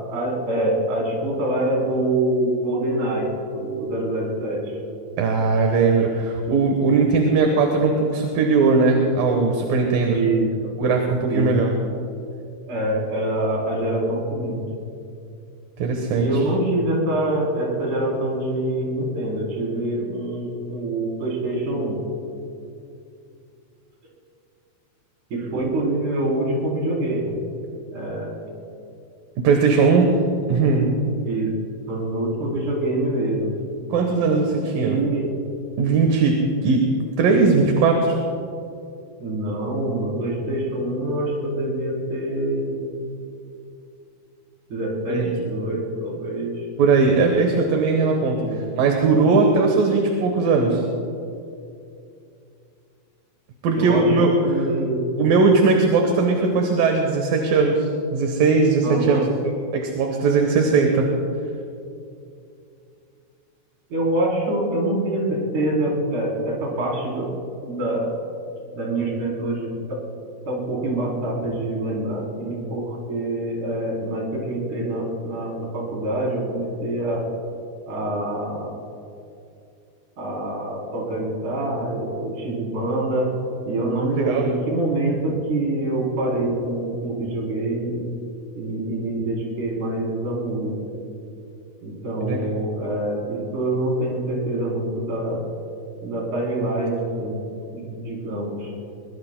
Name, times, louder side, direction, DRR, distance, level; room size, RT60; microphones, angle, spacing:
voice 1, 0.0-3.3 3.5-4.8 10.1-10.7 11.3-11.6 12.7-14.6 16.1-22.0 25.3-27.4 27.9-28.4 30.8-30.9 31.2-31.5 31.9-33.6 34.8-35.3 39.2-42.9 44.7-46.7 48.3-48.6 53.8-54.2 54.4-55.0 58.8-59.2 63.9-67.3 67.6-68.1 68.7-70.0 70.4-77.2 77.9-78.7 80.2-83.3 83.7-88.0 88.6-91.0 91.8-95.4 96.0-97.4 97.7-98.7, right 1 dB, 50° right, -3 dB, 4.8 m, -25 dB
voice 2, 5.2-10.2 10.8-11.8 15.8-16.3 29.4-30.2 30.5-31.0 33.9-35.0 35.8-36.9 37.2-38.2 45.1-45.3 46.8-48.4 48.8-50.8 53.6-54.7 55.2-59.2 59.7-61.1 84.1-84.5 92.2-92.4, right 4 dB, 70° right, 2 dB, 2.7 m, -19 dB
23.0 x 21.5 x 2.2 m, 2.6 s
omnidirectional pair, 4.4 m